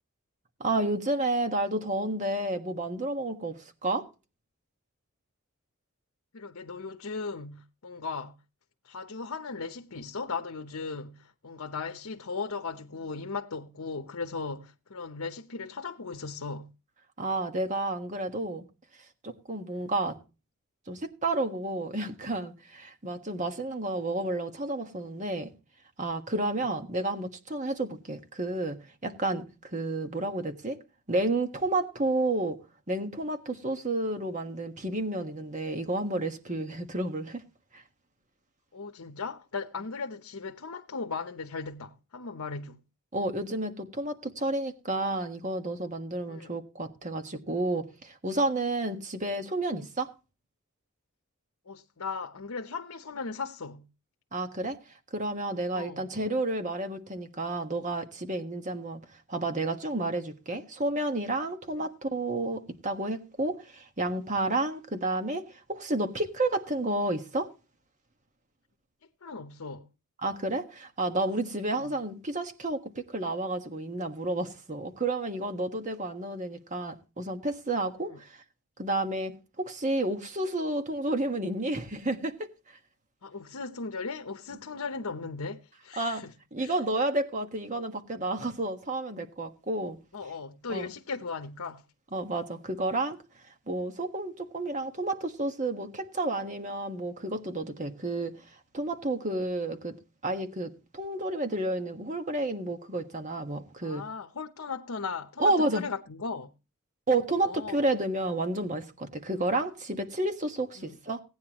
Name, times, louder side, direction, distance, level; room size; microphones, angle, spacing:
voice 1, 0.6-4.0 17.2-18.6 19.2-20.2 20.9-25.5 26.0-30.8 31.1-32.6 32.9-37.4 37.7-37.8 43.1-50.1 54.3-54.8 55.1-59.0 59.3-67.5 70.2-78.4 78.8-82.5 86.0-86.2 86.5-90.0 90.7-90.9 92.1-93.2 93.7-98.4 98.7-99.9 100.2-104.1 105.4-105.8 107.1-111.2, right 2 dB, 35° right, 1.5 m, -31 dB
voice 2, 6.3-8.4 8.8-16.7 19.7-19.8 38.7-42.8 46.3-46.5 51.7-53.9 55.7-56.1 61.7-61.9 69.2-69.9 71.7-72.0 78.1-78.2 83.2-86.3 86.6-86.7 90.1-91.8 103.8-106.5 107.4-107.8 110.8-111.0, left 4 dB, 75° left, 0.9 m, -37 dB
17.5 x 9.5 x 3.0 m
head